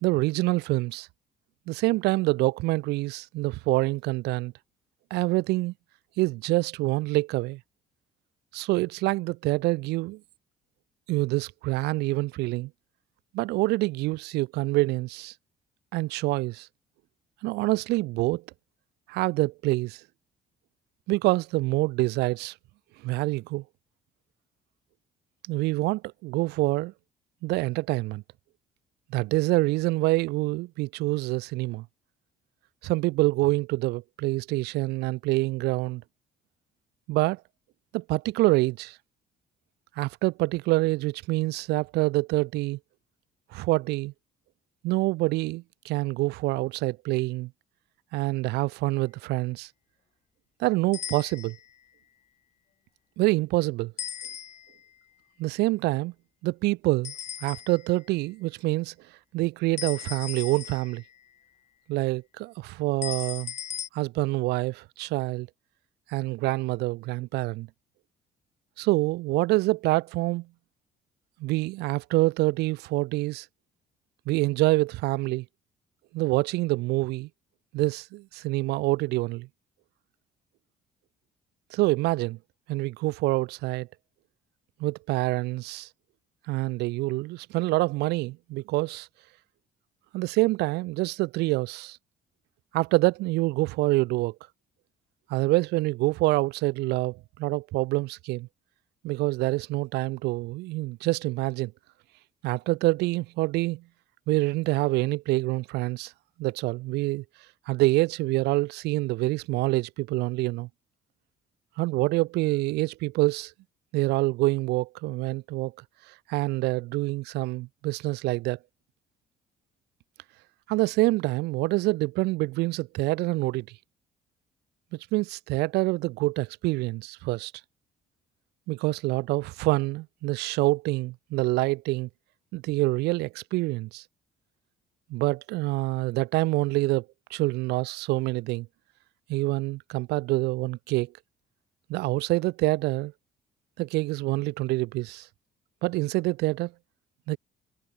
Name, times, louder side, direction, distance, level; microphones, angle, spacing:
voice 1, 0.0-1.1 1.7-4.5 5.1-5.7 6.2-7.6 8.5-10.2 11.1-12.7 13.3-15.3 15.9-16.7 17.4-18.4 19.1-20.0 21.1-22.5 23.0-23.6 25.5-26.9 27.4-28.2 29.1-31.9 32.8-36.0 37.1-37.4 37.9-39.0 40.0-42.8 43.5-44.1 44.8-47.5 48.1-49.7 50.6-51.6 53.2-53.9 55.4-56.1 56.4-57.1 57.4-58.9 59.3-61.0 61.9-63.5 63.9-65.5 66.1-67.7 68.8-70.5 71.4-73.5 74.3-75.5 76.1-77.3 77.7-79.5 81.7-82.4 82.7-83.9 84.8-85.9 86.5-89.1 90.1-92.0 92.7-94.4 95.3-98.5 99.0-101.7 102.4-103.8 104.3-106.1 106.4-107.2 107.7-110.7 111.8-113.5 113.9-115.7 116.1-118.6 120.7-123.7 125.1-127.5 128.7-132.1 132.5-134.0 135.1-137.1 137.3-138.7 139.3-141.1 141.9-143.1 143.8-145.3 145.8-146.7 147.3-147.4, right 20 dB, 80° right, 0.4 m, -26 dB
sound 1, 50.9-51.7 54.0-54.9 57.0-58.0 59.8-61.2 63.0-63.9, left 9 dB, 45° left, 0.8 m, -37 dB
cardioid pair, 110°, 17 cm